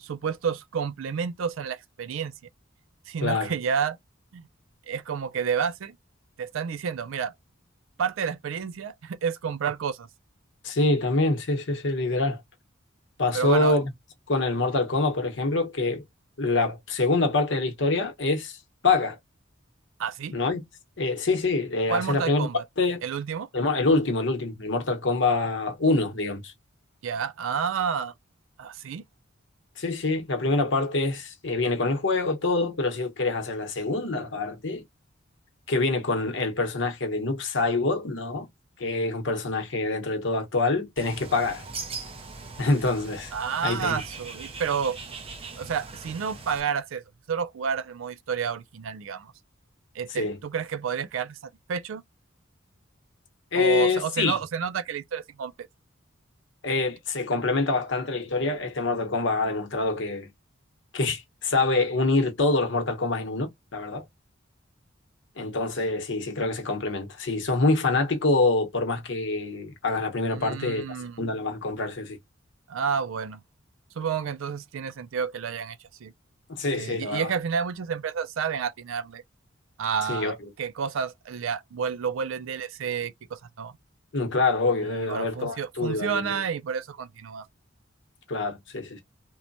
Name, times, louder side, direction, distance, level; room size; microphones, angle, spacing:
voice 1, 0.0-2.3 3.1-4.0 4.3-4.5 4.9-6.0 6.4-7.3 8.0-10.1 13.3-13.8 20.0-20.4 21.9-22.6 23.0-23.5 27.0-28.1 28.6-29.0 43.3-45.0 45.6-47.0 47.3-49.3 49.9-51.4 51.7-52.0 53.6-55.7 70.3-71.2 72.7-73.4 74.0-76.1 76.7-79.2 79.8-83.7 84.8-87.5, right 6 dB, 80° right, 0.4 m, -30 dB
voice 2, 3.2-3.5 10.6-12.4 13.2-13.9 14.3-16.0 16.4-18.6 18.8-19.2 20.3-20.6 21.0-22.5 22.8-23.0 23.5-26.5 29.8-34.8 35.7-38.5 38.8-41.6 42.6-43.3 43.6-44.0 50.1-50.4 53.5-54.4 56.6-60.3 60.9-64.1 65.4-70.8 71.2-72.2 76.5-77.3 80.1-80.3 84.1-86.3 88.3-89.0, left 3 dB, 65° left, 0.9 m, -25 dB
Bird, 41.0-46.6, right 4 dB, 30° right, 0.6 m, -40 dB
3.0 x 2.1 x 2.6 m
head